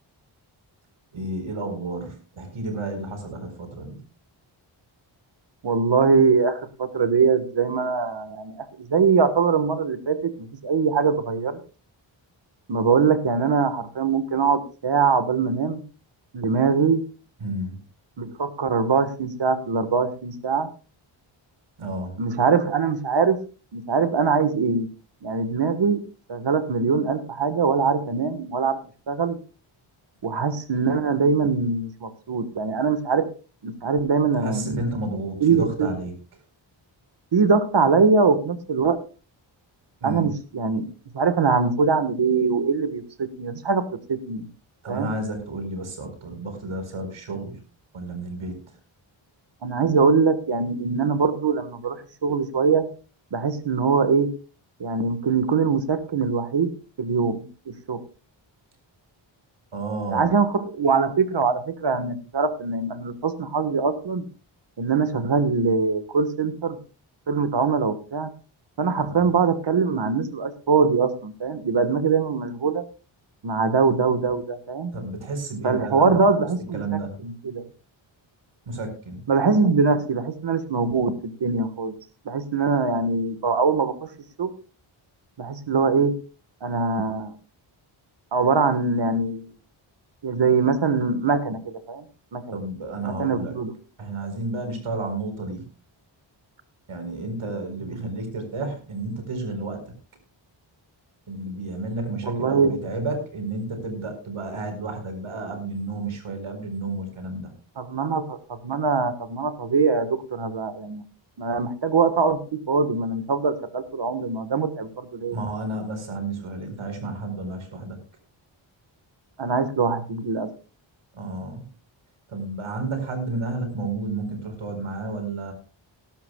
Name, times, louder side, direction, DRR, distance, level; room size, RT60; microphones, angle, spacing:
voice 1, 1.1-4.0 17.4-17.8 21.8-22.1 34.4-36.1 40.0-40.3 44.8-47.6 47.9-48.7 59.7-60.3 69.0-69.2 74.9-76.5 76.7-77.1 78.7-79.2 92.5-93.5 94.0-95.7 96.9-99.9 101.3-107.5 115.3-118.0 121.1-121.6 122.3-125.5, right 2 dB, 85° right, 6 dB, 4.5 m, -31 dB
voice 2, 5.6-11.6 12.7-15.8 16.3-17.0 18.2-20.7 22.2-23.4 23.7-24.9 25.2-26.0 26.3-28.8 29.1-29.4 30.2-33.2 33.6-34.7 35.4-35.9 37.3-39.0 40.0-40.8 41.1-43.8 44.1-44.5 44.9-45.1 49.6-52.9 53.3-54.3 54.8-56.7 57.0-58.0 60.1-64.2 64.8-66.8 67.3-68.3 68.8-72.8 73.4-74.9 75.6-77.7 79.3-81.9 82.2-84.1 84.4-84.5 85.4-86.1 86.6-87.3 88.3-89.5 90.2-92.0 92.3-92.4 93.0-93.7 97.9-98.1 102.3-102.8 107.8-108.4 108.6-111.0 111.4-112.4 112.7-115.4 119.4-120.5, right 5 dB, 60° right, 10 dB, 1.5 m, -22 dB
20.0 x 12.0 x 2.3 m, 0.34 s
wide cardioid pair, 90°, 49 cm